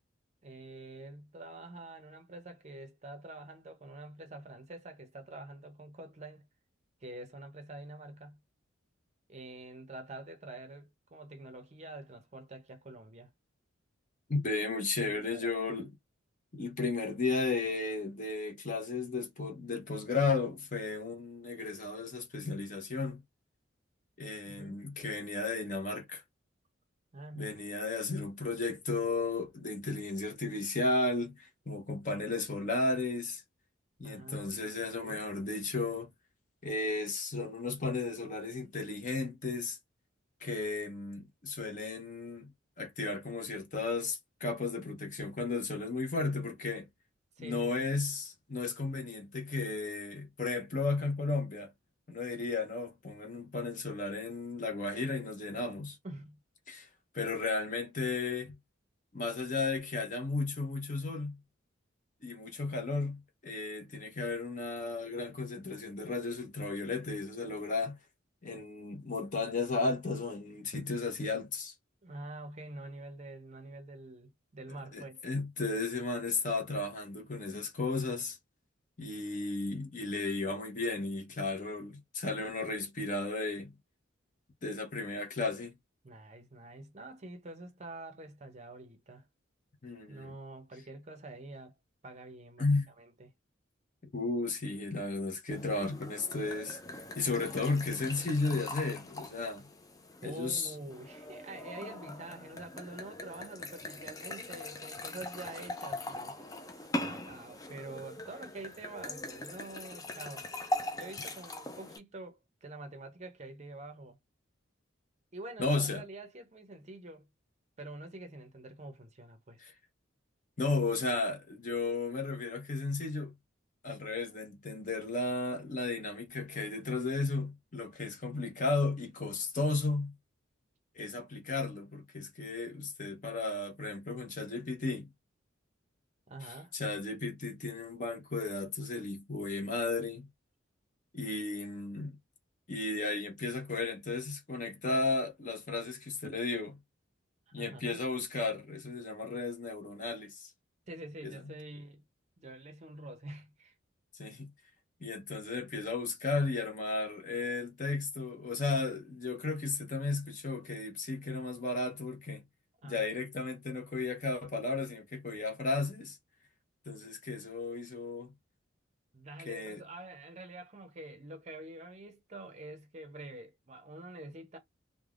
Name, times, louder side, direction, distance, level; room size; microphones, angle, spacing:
voice 1, 0.4-6.5 7.0-8.4 9.3-13.3 15.0-15.8 24.4-24.8 27.1-27.6 34.0-35.2 47.4-47.9 56.0-56.4 72.0-75.2 86.0-89.3 90.1-91.8 92.0-92.7 93.0-93.3 100.2-110.5 110.9-114.2 115.3-117.3 117.8-119.6 136.3-136.8 147.5-148.0 150.9-152.0 152.4-153.7 162.8-163.1 169.1-174.6, right 2 dB, 35° right, 0.6 m, -47 dB
voice 2, 14.3-15.9 16.5-23.2 24.2-26.2 27.3-33.4 34.0-36.1 36.6-39.8 40.4-42.5 42.8-46.9 47.4-51.7 52.1-56.0 56.7-56.9 57.1-58.6 59.1-61.4 62.2-68.0 68.4-71.7 74.9-78.4 79.0-83.7 84.6-85.7 89.8-90.3 92.6-92.9 94.1-99.7 100.2-100.7 115.6-116.0 119.6-119.7 120.6-123.3 123.8-130.1 131.0-135.1 136.4-140.3 141.1-142.2 142.7-146.8 147.5-150.5 151.2-151.5 154.1-154.5 155.0-162.4 162.8-166.2 166.9-168.3 169.5-169.8, left 3 dB, 40° left, 0.7 m, -34 dB
sound 1, 95.5-112.0, left 1 dB, 20° left, 0.4 m, -41 dB
3.3 x 2.1 x 2.4 m
head